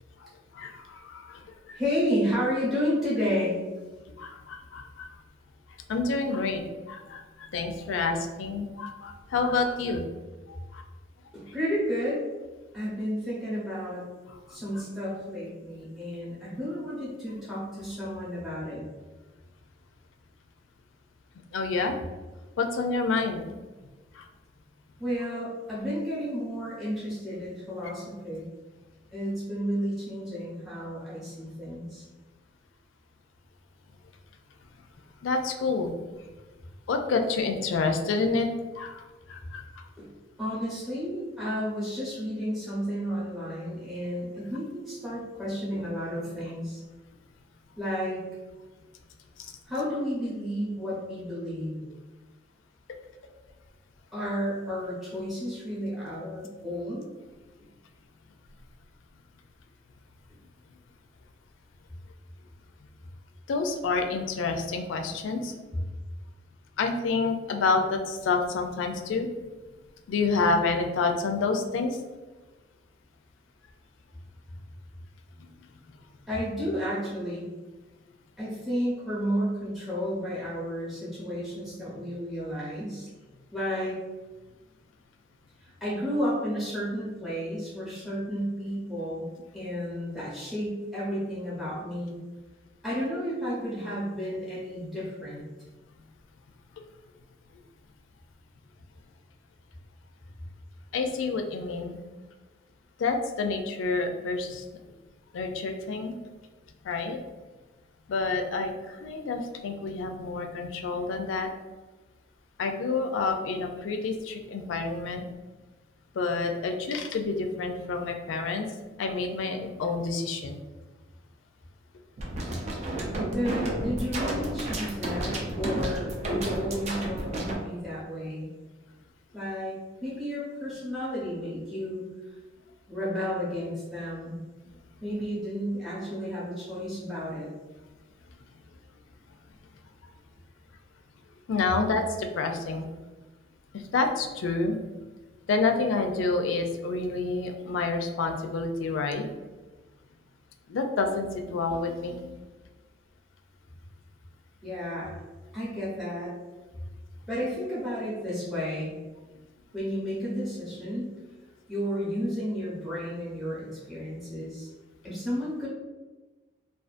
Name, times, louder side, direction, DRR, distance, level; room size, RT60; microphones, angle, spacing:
voice 1, 0.5-1.8 4.2-5.1 5.9-10.1 10.5-10.8 21.5-22.0 22.6-23.4 24.1-24.2 35.2-35.9 36.9-38.5 38.8-39.0 39.3-39.9 63.5-65.5 66.8-69.3 70.1-72.0 100.9-102.0 103.0-104.6 105.3-106.2 106.8-107.2 108.1-111.5 112.6-115.2 116.1-118.7 119.0-120.6 141.5-142.9 143.7-144.8 145.5-149.3 150.7-152.3, left 4 dB, 90° left, 5 dB, 0.3 m, -28 dB
voice 2, 1.7-3.6 11.3-12.2 12.7-14.0 14.5-18.8 25.0-28.5 29.1-32.0 40.0-40.1 40.4-46.8 47.8-48.2 49.7-51.8 54.1-57.1 76.3-77.4 78.4-83.1 83.5-84.0 85.6-89.3 89.5-92.2 92.8-95.4 123.2-128.5 129.3-129.7 130.0-132.0 132.9-134.4 135.0-137.5 154.6-155.1 155.5-156.3 157.3-158.9 159.7-161.1 161.7-164.7 165.0-165.7, equal, ahead, -9 dB, 0.8 m, -32 dB
sound 1, 122.2-127.5, right 1 dB, 35° right, 0.4 m, -31 dB
2.4 x 2.3 x 2.4 m, 1.2 s
head